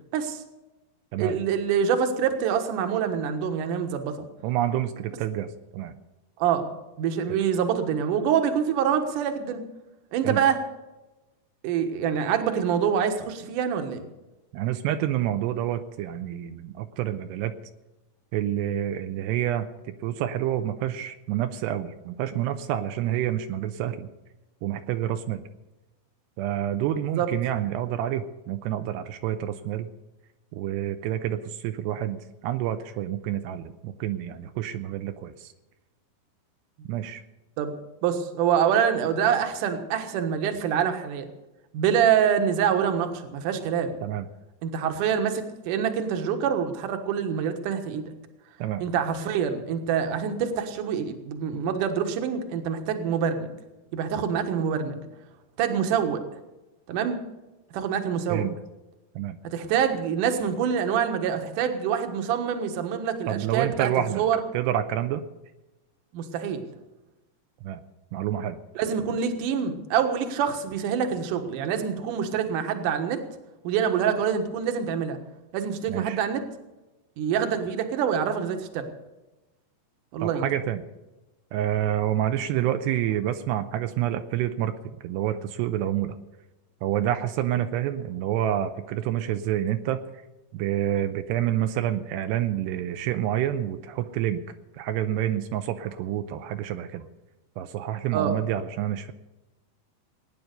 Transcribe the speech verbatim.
بس تمام. الجافا سكريبت اصلا معموله من عندهم، يعني هي متظبطه، هم عندهم سكريبتات جاهزه. تمام. اه بيظبطوا الدنيا، وجوه بيكون في برامج تسهل لك الدنيا. انت تمام. بقى إيه يعني عاجبك الموضوع وعايز تخش فيه يعني ولا ايه؟ يعني انا سمعت ان الموضوع دوت يعني من اكتر المجالات اللي اللي هي فلوسها حلوه وما فيهاش منافسه قوي، ما فيهاش منافسه علشان هي مش مجال سهل ومحتاج راس مال. فدول ممكن بالظبط. يعني اقدر عليهم، ممكن اقدر على شويه راس مال، وكده كده في الصيف الواحد عنده وقت شويه ممكن يتعلم، ممكن يعني يخش المجال ده كويس. ماشي. طب بص، هو اولا ده احسن احسن مجال في العالم حاليا بلا نزاع ولا مناقشه، ما فيهاش كلام. تمام. انت حرفيا ماسك كانك انت الجوكر وبتحرك كل المجالات التانيه تحت ايدك. تمام. انت حرفيا انت عشان تفتح شوبي متجر دروب شيبنج انت محتاج مبرمج، يبقى هتاخد معاك المبرمج. محتاج مسوق، تمام، هتاخد معاك المسوق. فهمت. تمام. هتحتاج ناس من كل انواع المجالات، هتحتاج واحد مصمم يصمم لك طب لو الاشكال انت بتاعت لوحدك الصور. تقدر على الكلام ده؟ مستحيل. تمام، معلومه حلوه. لازم يكون ليك تيم او ليك شخص بيسهل لك الشغل، يعني لازم تكون مشترك مع حد على النت، ودي انا بقولها لك لازم تكون لازم تعملها، لازم تشترك مع حد ماشي. على النت ياخدك بايدك كده ويعرفك ازاي تشتغل. طب والله حاجه تاني، آه ومعلش دلوقتي بسمع عن حاجه اسمها الافيليت ماركتنج اللي هو التسويق بالعموله. هو ده حسب ما انا فاهم ان هو فكرته ماشيه ازاي، ان انت ب- بتعمل مثلا اعلان لشيء معين وتحط لينك في حاجه باين اسمها صفحه هبوط او حاجه شبه كده. فصحح لي المعلومات دي اه علشان انا مش فاهم.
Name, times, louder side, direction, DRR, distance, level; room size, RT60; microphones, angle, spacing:
voice 1, 0.1-0.4 1.2-4.3 6.4-6.7 7.0-9.6 10.1-10.6 11.6-14.0 27.1-27.3 37.6-37.7 38.0-41.3 41.7-44.0 44.6-48.1 48.8-53.5 53.9-55.0 55.6-56.2 56.9-57.2 57.7-58.5 59.4-64.4 66.1-66.6 68.8-73.2 73.6-75.2 75.5-76.4 77.2-78.9 80.1-80.5 98.1-98.3, right 8 dB, 60° right, 6 dB, 2.5 m, -25 dB
voice 2, 4.4-5.9 7.3-7.4 10.2-10.4 14.5-17.5 18.3-19.7 20.0-24.1 24.6-25.4 26.4-29.9 30.5-35.5 36.9-37.2 44.0-44.3 48.6-48.8 58.3-58.6 59.2-59.4 63.3-64.2 64.5-65.2 67.6-67.8 68.1-68.6 75.9-76.2 80.2-80.8 81.5-84.7 85.0-86.2 86.8-90.0 90.5-94.4 94.7-97.1 97.6-99.1, right 11 dB, 85° right, 8 dB, 2.8 m, -28 dB
19.5 x 9.6 x 6.6 m, 1.0 s
omnidirectional pair, 4.9 m